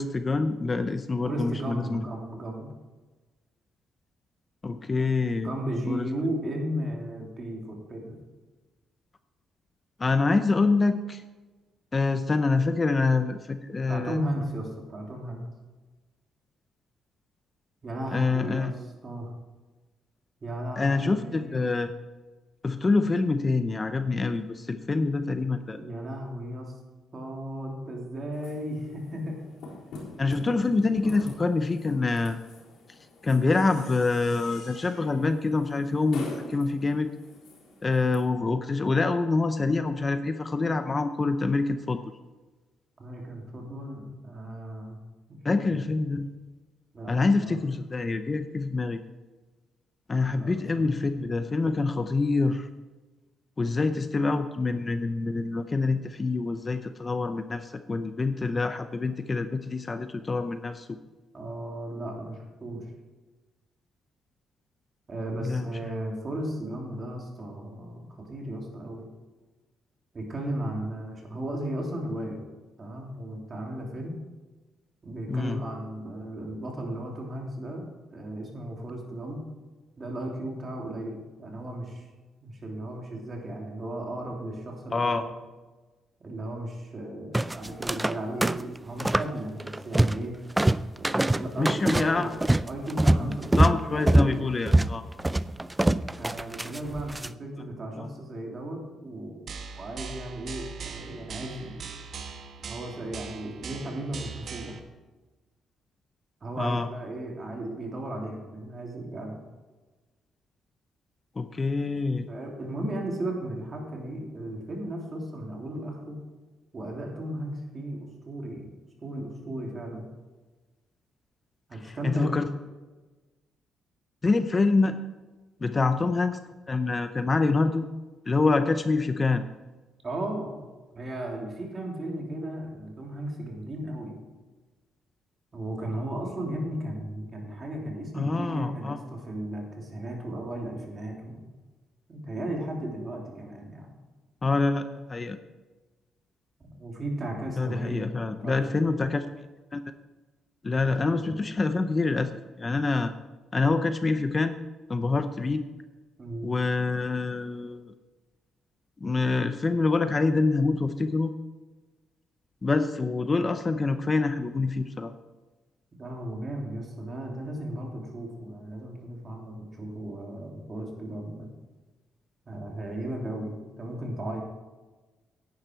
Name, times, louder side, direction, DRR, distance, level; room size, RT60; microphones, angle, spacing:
voice 1, 0.0-2.0 4.6-5.5 5.9-6.1 10.0-11.2 11.9-14.2 18.1-18.7 20.8-21.9 22.6-25.8 30.2-32.4 33.2-37.1 37.8-42.0 45.4-46.3 47.1-49.0 50.1-52.7 53.6-61.0 65.4-65.7 75.3-75.6 84.9-85.2 91.6-92.3 93.2-95.0 98.0-98.1 106.6-106.9 111.4-112.3 121.8-122.5 124.2-125.0 125.6-126.4 126.7-127.9 128.3-129.4 138.2-139.0 144.4-145.4 147.6-149.4 149.7-149.8 150.6-152.3 152.6-153.1 153.5-154.6 154.9-155.6 156.4-157.8 159.0-161.3 162.6-165.1, left 3 dB, 30° left, 10 dB, 0.6 m, -26 dB
voice 2, 1.2-2.7 5.4-8.2 13.9-15.4 17.8-19.3 20.4-21.9 25.7-26.7 27.1-29.4 30.3-30.5 31.0-31.3 43.0-45.0 45.3-45.4 45.7-45.8 46.9-47.6 50.3-50.9 61.3-62.8 65.1-69.1 70.1-72.5 72.8-74.2 75.0-77.8 78.1-79.4 80.0-82.0 82.4-85.3 86.2-90.3 91.0-92.3 92.7-94.5 96.2-99.4 99.8-101.8 102.7-104.7 106.4-109.4 112.3-116.2 116.7-118.7 119.0-120.1 121.7-122.4 130.0-130.7 130.9-134.2 135.5-141.5 142.1-143.9 146.6-148.8 150.8-151.4 156.2-156.5 166.0-171.5 172.5-174.4, right 1 dB, 35° right, 0 dB, 3.0 m, -35 dB
sound 1, 28.3-38.2, left 2 dB, 80° left, 4.0 m, -45 dB
sound 2, 87.3-88.1 88.4-89.3 89.6-90.3 90.6-97.3, right 1 dB, 10° right, 0.3 m, -24 dB
sound 3, 99.5-104.8, right 5 dB, 55° right, 1.1 m, -40 dB
10.5 x 9.8 x 4.6 m, 1.2 s
cardioid pair, 90°, 0 cm